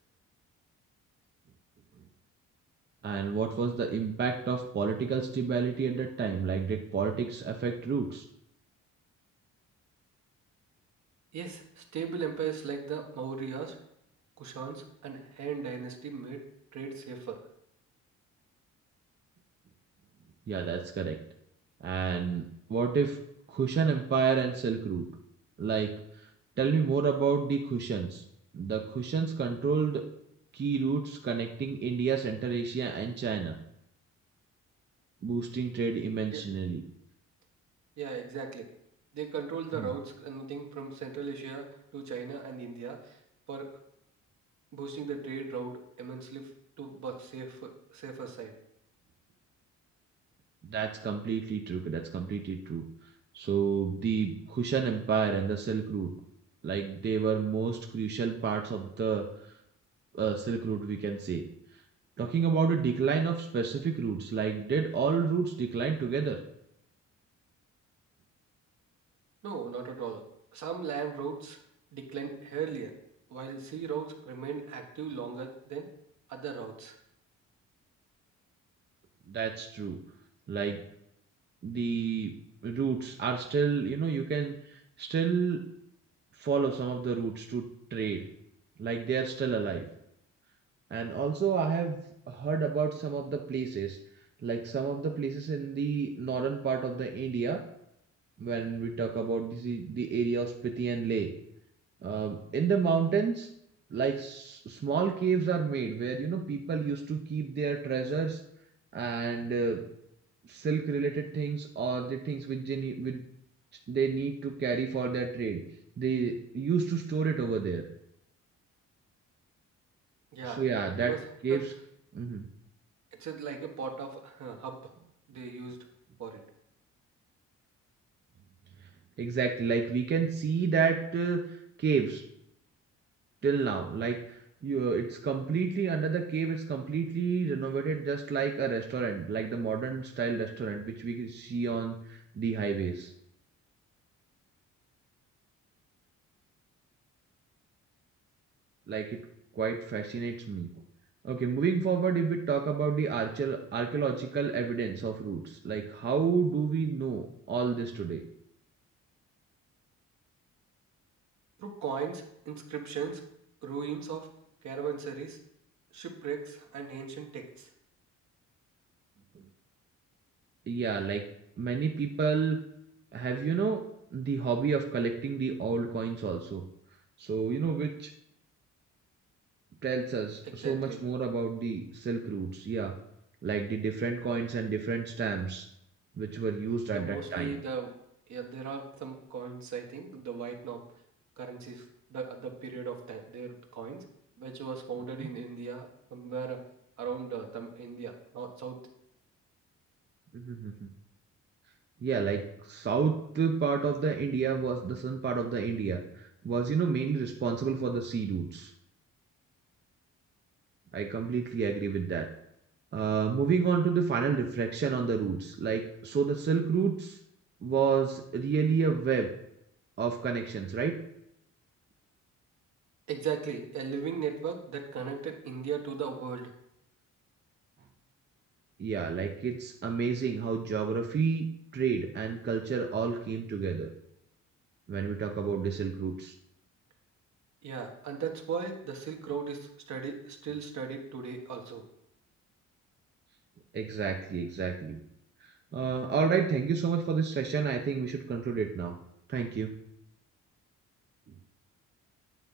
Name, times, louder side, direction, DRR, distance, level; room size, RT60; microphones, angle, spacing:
voice 1, 3.0-8.2 20.5-21.2 21.8-23.2 23.5-25.1 25.6-26.3 26.6-28.2 28.5-30.0 30.5-33.5 35.2-36.8 39.7-39.9 50.6-52.8 53.3-56.1 56.6-59.5 60.1-61.4 62.2-66.4 79.3-80.0 80.5-80.8 81.6-82.3 82.6-85.6 86.4-87.6 87.9-88.3 88.8-89.9 90.9-92.0 92.3-94.0 94.4-97.6 98.4-101.3 102.0-103.5 103.9-108.4 108.9-109.8 110.4-113.2 113.9-115.6 116.0-117.8 120.4-121.1 121.4-121.7 122.1-122.5 129.2-132.2 133.4-143.1 148.9-149.2 149.5-150.7 151.2-158.2 170.7-171.3 171.6-172.6 173.1-173.8 174.1-176.6 177.2-178.1 179.8-182.9 183.4-185.7 186.2-187.5 195.2-195.3 200.3-200.9 202.0-208.7 210.9-212.3 212.9-217.2 217.6-219.3 220.0-220.9 228.8-231.5 231.7-233.9 234.9-236.3 243.7-245.0 245.7-248.9 249.3-249.7, right 6 dB, 35° right, 3 dB, 0.7 m, -30 dB
voice 2, 11.3-13.8 14.4-16.4 16.7-17.4 36.3-36.4 38.0-38.7 39.1-43.2 43.5-43.8 44.7-46.5 46.8-48.6 69.4-70.2 70.5-71.6 71.9-72.9 73.3-75.9 76.3-77.0 120.3-120.6 120.9-121.2 121.5-121.6 123.2-124.8 125.3-125.8 126.2-126.4 161.6-163.2 163.6-164.3 164.6-165.4 165.9-167.7 180.4-181.0 186.9-187.9 188.3-190.8 191.4-194.0 194.4-196.6 197.0-198.8 223.1-226.5 237.6-241.8, right 6 dB, 65° right, 3 dB, 1.4 m, -37 dB
9.2 x 3.5 x 5.5 m, 0.76 s
cardioid pair, 90°, 30 cm